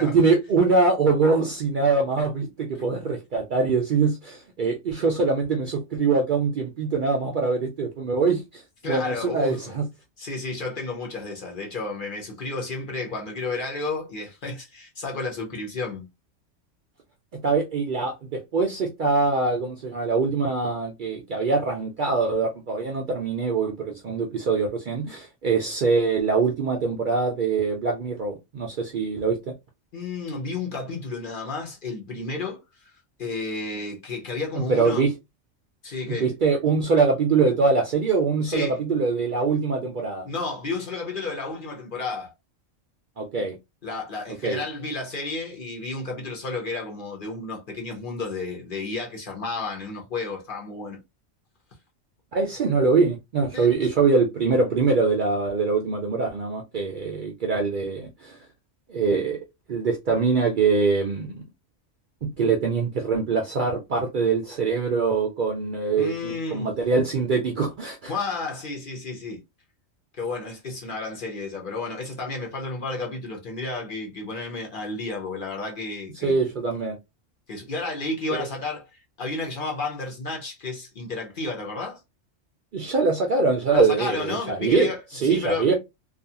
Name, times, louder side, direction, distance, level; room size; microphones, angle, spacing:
voice 1, 0.0-9.9 17.4-29.5 34.7-35.1 36.1-40.3 43.2-43.5 44.4-44.6 52.3-58.4 58.9-59.4 59.7-61.4 62.2-68.1 76.2-77.0 82.7-85.7, right 4 dB, 60° right, 0.5 m, -23 dB
voice 2, 8.8-9.7 10.2-16.1 29.9-32.9 33.2-35.0 35.8-36.3 38.4-38.8 40.2-42.3 43.8-51.0 53.5-53.7 66.0-66.7 68.1-69.4 70.2-76.4 77.5-82.0 83.7-85.0 85.2-85.7, left 3 dB, 50° left, 0.8 m, -32 dB
2.5 x 2.4 x 2.7 m
omnidirectional pair, 1.3 m